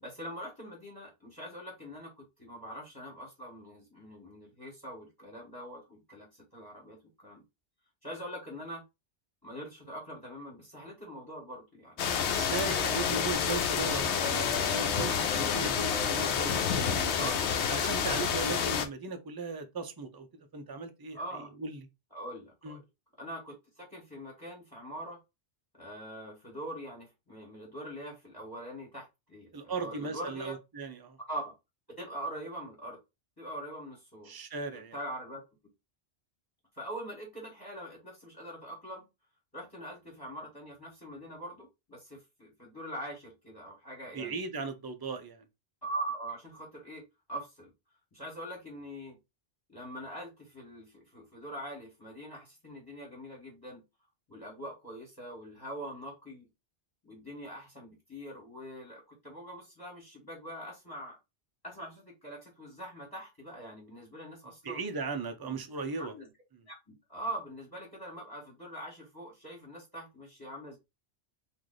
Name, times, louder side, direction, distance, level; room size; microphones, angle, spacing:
voice 1, 0.0-7.4 8.0-8.8 9.4-12.1 12.8-13.3 17.2-17.4 21.1-21.5 22.1-22.8 23.2-25.2 25.7-30.5 31.3-31.5 31.9-33.0 33.4-34.3 34.7-35.4 36.7-39.0 39.5-44.4 45.8-47.0 47.3-47.7 48.1-49.2 49.7-53.8 54.3-56.5 57.0-61.2 61.6-64.8 65.4-65.6 66.0-66.3 66.7-70.8, right 1 dB, 20° left, 1.6 m, -43 dB
sound 1, 12.0-18.9, left 7 dB, 85° left, 0.9 m, -29 dB
voice 2, 12.2-17.3 17.7-21.9 22.6-22.8 29.5-31.2 34.3-35.0 44.1-45.5 64.6-66.1, right 4 dB, 35° right, 0.4 m, -38 dB
3.2 x 2.5 x 3.8 m
omnidirectional pair, 1.1 m